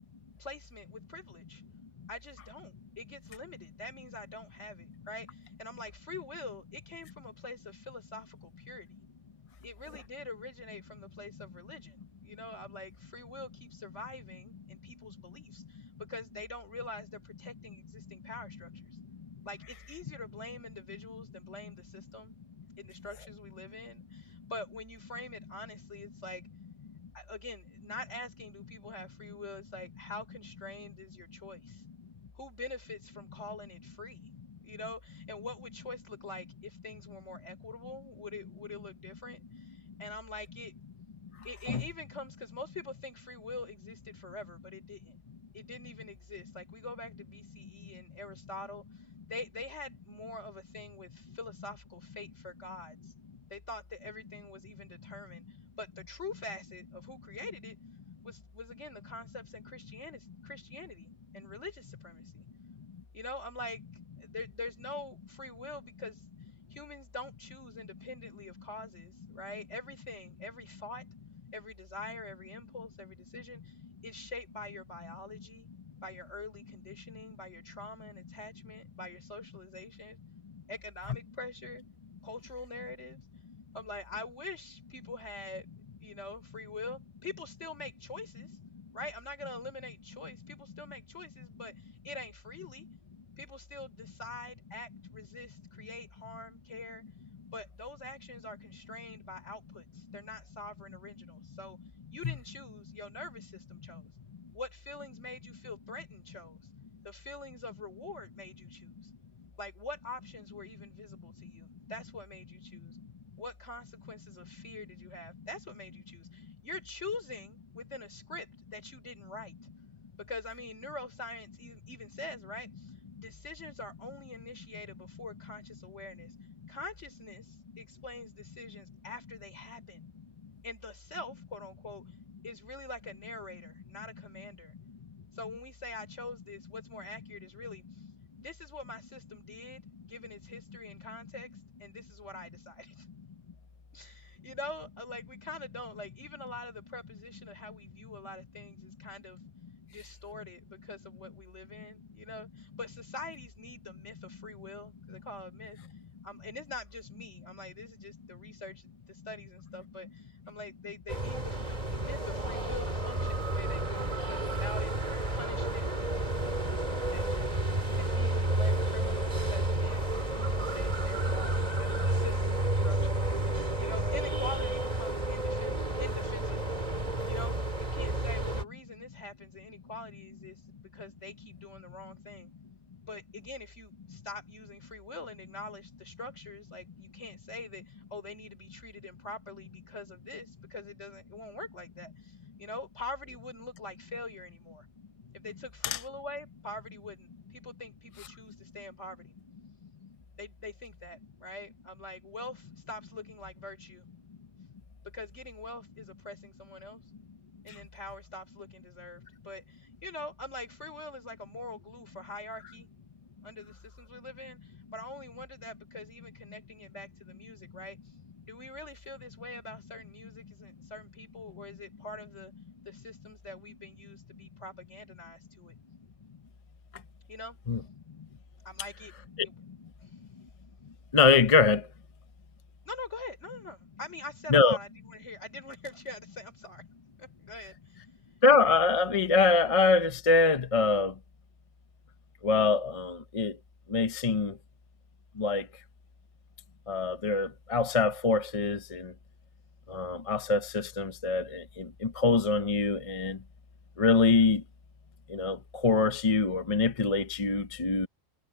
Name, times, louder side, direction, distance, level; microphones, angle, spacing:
voice 1, 0.4-1.6 2.1-8.9 9.6-18.7 19.4-22.3 22.8-26.4 27.1-31.8 32.3-34.3 34.6-40.7 41.4-45.2 45.5-53.1 53.5-55.4 55.8-57.8 58.2-62.4 63.1-63.8 64.2-66.2 66.7-71.0 71.5-73.7 74.0-75.7 76.0-80.2 80.7-81.8 82.2-83.2 83.7-85.7 86.0-88.6 88.9-92.9 93.4-97.0 97.5-101.8 102.1-104.1 104.5-106.6 107.0-109.0 109.6-113.0 113.4-119.7 120.2-122.9 123.2-126.3 126.7-130.0 130.6-132.0 132.4-134.7 135.3-138.0 138.4-141.5 141.8-143.1 143.9-149.4 149.9-155.8 156.2-167.5 168.0-176.7 177.3-180.6 180.9-182.5 183.1-194.9 195.3-199.3 200.4-204.0 205.0-207.0 207.6-212.9 213.4-218.1 218.4-222.5 222.8-225.7 227.3-227.6 228.6-229.1 230.0-230.1 232.8-236.8 237.2-238.0, left 3 dB, 75° left, 4.7 m, -44 dB
sound 1, 161.1-178.6, right 1 dB, 35° right, 3.1 m, -31 dB
voice 2, 231.1-231.8 234.5-234.8 238.4-241.1 242.4-243.5 243.9-244.5 245.4-245.7 246.9-249.1 249.9-253.4 254.0-254.6 255.3-255.6 255.8-258.1, left 4 dB, 35° left, 0.8 m, -24 dB
omnidirectional pair, 1.2 m